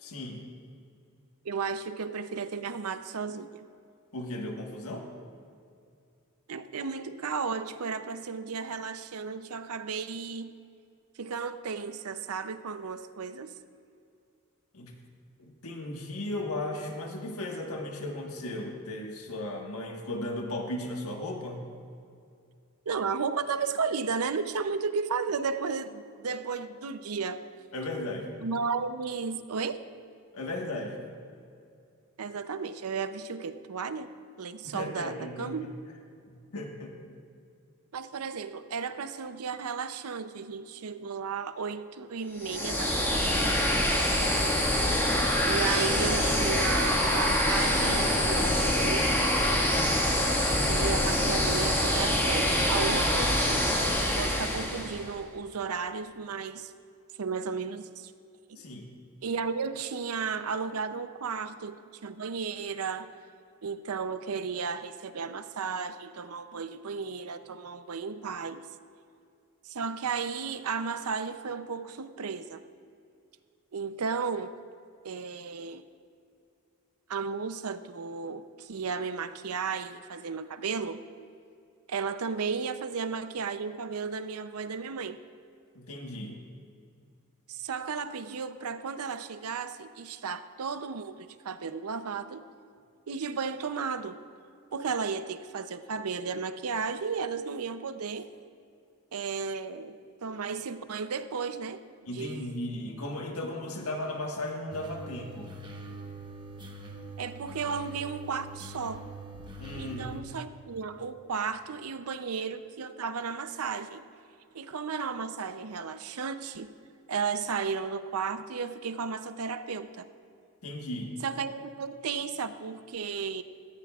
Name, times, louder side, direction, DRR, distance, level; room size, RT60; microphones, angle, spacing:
voice 1, 0.0-0.4 4.1-5.0 14.7-14.9 15.4-21.6 27.7-28.3 30.3-31.0 34.6-35.5 36.3-37.1 58.6-58.9 85.7-86.4 102.1-105.5 109.6-110.2 120.6-121.2, left 1 dB, 80° left, 1 dB, 1.5 m, -36 dB
voice 2, 1.4-3.7 6.5-10.5 11.2-13.5 22.9-27.5 28.4-29.8 32.2-34.1 34.4-35.7 37.9-43.2 45.5-49.1 50.7-53.6 54.2-56.7 57.2-58.1 58.5-58.6 59.2-61.8 62.0-63.1 63.6-68.6 69.6-72.6 73.7-74.5 75.0-75.8 77.1-81.0 81.9-85.2 87.5-92.4 93.1-94.2 94.7-98.3 99.1-100.0 100.2-101.8 102.1-102.5 107.2-109.1 109.8-114.0 114.5-116.7 117.1-120.1 121.2-123.4, right 5 dB, 85° right, 11 dB, 0.6 m, -34 dB
sound 1, 42.4-55.1, left 1 dB, 10° left, 1.7 m, -25 dB
sound 2, 104.7-110.2, right 2 dB, 20° right, 1.0 m, -43 dB
17.5 x 14.5 x 2.4 m, 2.4 s
head